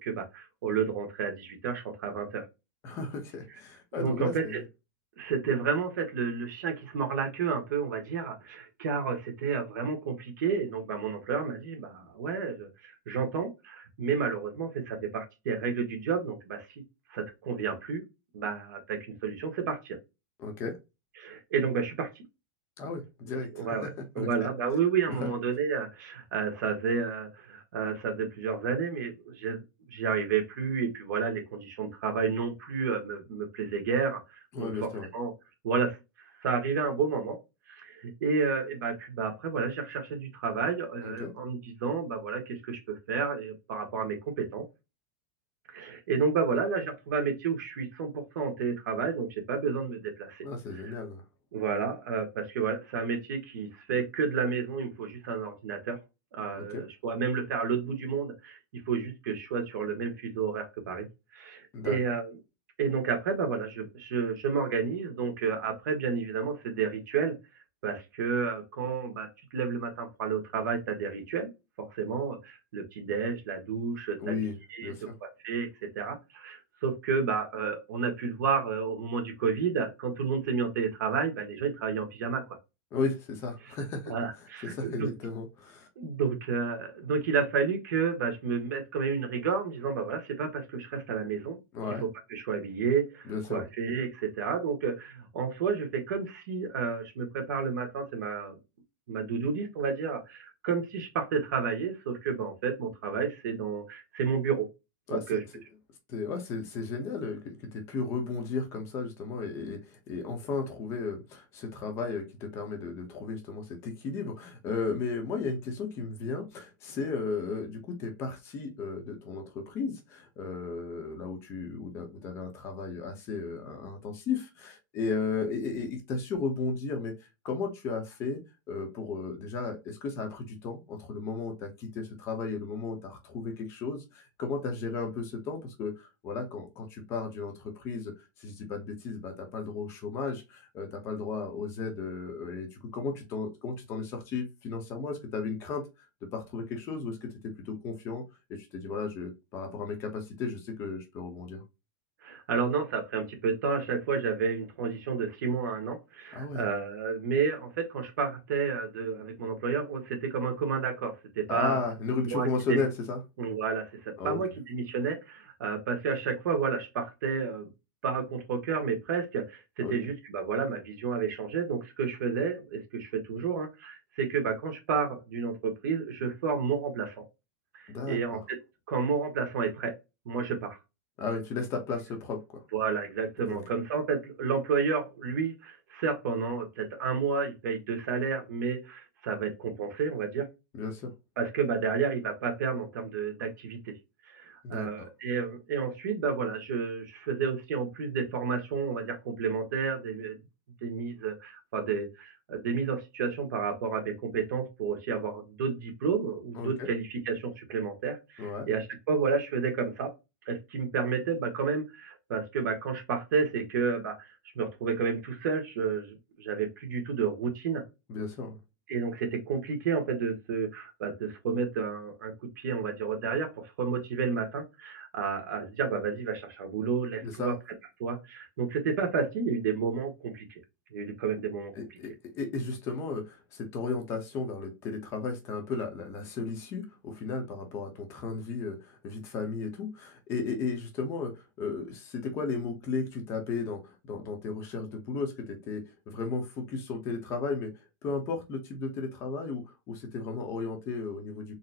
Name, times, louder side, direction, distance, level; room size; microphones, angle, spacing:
voice 1, 0.0-2.4 3.9-4.6 5.2-16.6 17.1-18.0 18.3-20.0 21.2-22.1 23.6-23.9 24.2-29.6 29.9-34.2 34.6-35.3 35.6-36.0 36.4-37.4 37.7-44.6 45.7-50.5 50.8-50.9 51.5-56.0 56.3-61.1 61.3-62.3 62.8-67.4 67.8-71.5 71.8-74.4 74.7-82.4 84.1-85.1 86.0-91.6 92.0-98.6 99.1-104.7 105.1-105.4 152.2-161.8 162.3-162.8 163.4-167.7 168.0-177.2 177.7-178.6 178.9-180.0 180.2-180.8 182.7-190.5 191.4-193.9 194.3-200.4 200.8-210.1 210.5-214.3 214.5-217.8 218.9-227.5 228.0-230.5 230.9-231.7, right 5 dB, 70° right, 1.3 m, -31 dB
voice 2, 2.8-4.6 20.4-20.8 22.8-23.9 24.2-24.3 25.1-25.3 34.5-35.1 41.0-41.3 50.4-51.2 56.6-56.8 61.7-62.1 74.2-75.1 82.9-85.9 91.7-92.0 93.2-93.7 105.1-105.4 106.1-127.1 127.4-128.4 128.7-138.1 138.4-145.8 146.3-148.2 148.5-151.6 156.3-156.6 161.5-163.2 164.2-164.4 169.8-170.0 177.9-178.4 181.2-182.6 183.4-183.6 190.7-191.1 194.6-195.1 206.5-206.9 208.4-208.7 218.1-218.6 227.2-227.5 231.8-247.7 248.0-251.6, left 4 dB, 25° left, 0.8 m, -35 dB
4.0 x 2.1 x 2.7 m
supercardioid pair, 170°, 10 cm